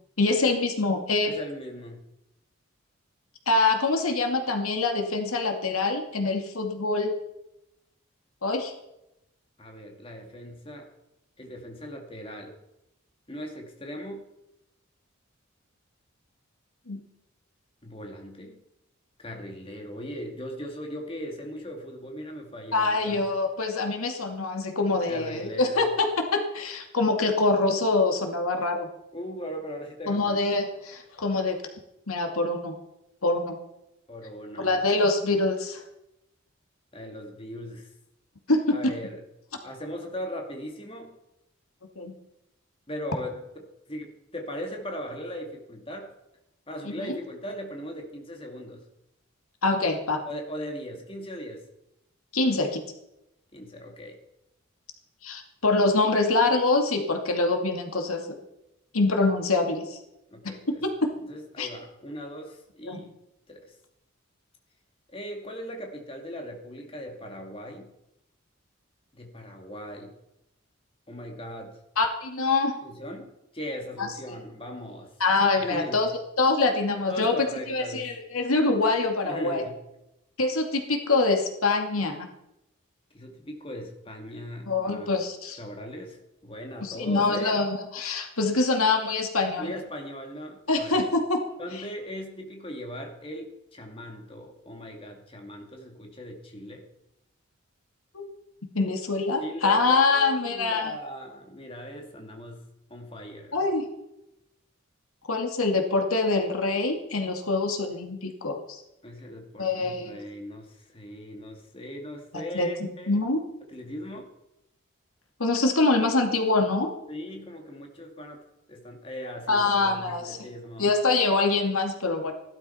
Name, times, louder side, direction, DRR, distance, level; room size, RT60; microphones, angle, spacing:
voice 1, 0.2-1.3 3.5-7.1 8.4-8.7 16.9-17.0 22.7-28.9 30.1-31.6 32.1-32.7 33.2-33.6 34.6-35.8 38.5-38.8 42.0-42.1 47.1-47.2 49.6-50.2 52.3-52.8 55.2-58.2 58.9-60.0 60.4-61.1 61.6-61.7 62.9-63.0 72.0-72.8 74.0-74.1 75.2-76.1 76.4-77.4 77.7-79.6 80.4-82.3 84.7-85.6 86.8-89.7 90.7-91.4 98.1-98.2 98.7-100.9 103.5-103.8 105.3-108.8 109.6-110.2 112.3-112.7 113.1-113.4 115.4-117.0 119.5-120.4 120.8-122.3, left 3 dB, 90° left, 4 dB, 2.4 m, -25 dB
voice 2, 1.3-2.0 9.6-10.9 11.4-12.5 13.3-14.2 17.8-18.6 19.2-23.2 25.1-25.9 29.1-30.4 34.1-34.8 36.9-37.9 38.7-39.2 39.6-41.1 42.9-43.4 43.9-46.1 46.7-48.8 50.3-51.6 53.5-54.2 60.3-60.8 61.2-63.1 63.5-63.7 65.1-67.9 69.1-70.1 71.1-71.8 72.8-75.1 75.6-76.1 77.1-78.1 79.2-79.8 83.1-85.1 85.6-87.6 89.6-91.1 91.6-96.8 99.4-102.6 102.9-103.6 109.0-113.2 113.7-114.3 117.1-118.4 118.7-120.9, equal, 25° left, 2 dB, 2.3 m, -39 dB
16.0 x 12.0 x 5.7 m, 0.87 s
head